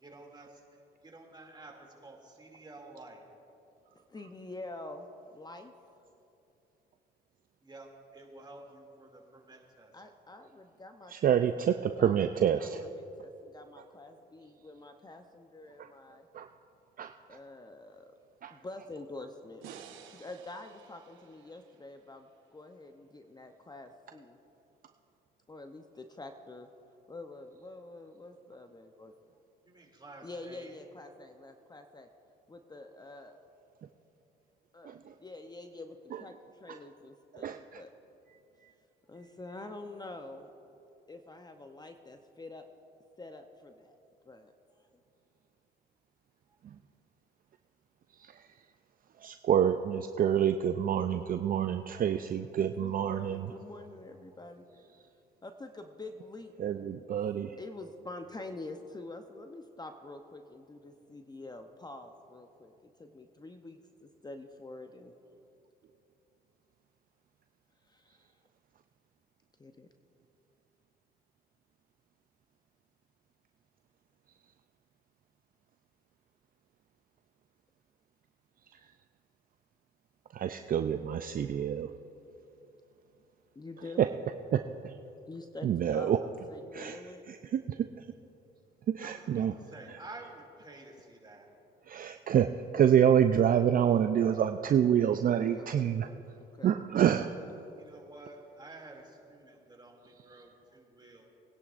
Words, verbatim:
Get on that, get on that app. It's called C D L Life. C D L Life? Yeah, it will help you for the permit test. I, I already got my She already took the permit test. Got my class B with my passenger and my uh, bus endorsement. A guy was talking to me yesterday about go ahead and getting that class C, or at least the tractor. What was what, what, what's the other endorsement? You mean class yeah, A? Yeah, yeah, yeah, class A, class A with the uh, uh yeah, yeah, yeah, with the tractor trailers and stuff. But I said I don't know if I have a life that's fit up, set up for that, but. Squirt, Miss Gurley, good morning. Good morning, Tracy. Good morning. Good morning, everybody. I took a big leap. Everybody. It was spontaneous, too. I said, let me stop real quick and do this C D L. Pause real quick. It took me three weeks to study for it and get it. I should go get my C D L. You do? You study? No. No. I would pay to see that. Because the only driving I want to do is on two wheels, not eighteen. Okay. You know what? I had a student that only drove two wheels.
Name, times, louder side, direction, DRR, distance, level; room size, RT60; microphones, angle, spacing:
voice 1, 0.0-0.6 1.0-3.2 7.6-10.0 29.6-30.7 46.5-46.6 52.8-53.4 53.8-54.4 89.0-91.5 97.8-101.2, right 2 dB, 20° right, 0 dB, 2.6 m, -51 dB
voice 2, 3.9-5.7 9.9-11.4 11.8-12.2 12.5-16.3 17.3-18.1 18.5-19.6 20.1-24.4 25.5-26.7 27.1-29.3 30.2-32.1 32.5-33.4 34.7-37.9 39.1-40.5 41.1-42.6 43.2-44.0 44.3-44.5 52.8-55.1 55.4-56.5 57.6-65.1 67.8-68.4 69.6-69.9 83.5-84.0 85.3-87.2 95.5-96.0 96.4-96.8 97.4-97.5, left 2 dB, 20° left, 6 dB, 0.7 m, -47 dB
voice 3, 11.1-12.8 15.8-15.9 16.3-16.5 17.0-17.4 18.4-18.6 19.7-19.8 34.8-35.1 36.1-36.2 37.3-37.8 38.6-38.7 46.6-46.8 48.2-48.5 49.2-53.5 56.6-57.6 80.3-81.9 84.0-84.1 84.5-84.9 85.6-86.2 86.7-87.0 87.3-88.1 88.9-89.5 89.9-90.0 91.9-96.1 96.6-97.3, right 9 dB, 45° right, 8 dB, 0.4 m, -27 dB
sound 1, 19.6-22.8, right 9 dB, 85° right, 1.0 m, -54 dB
21.5 x 10.5 x 2.5 m, 2.8 s
supercardioid pair, 65°, 20 cm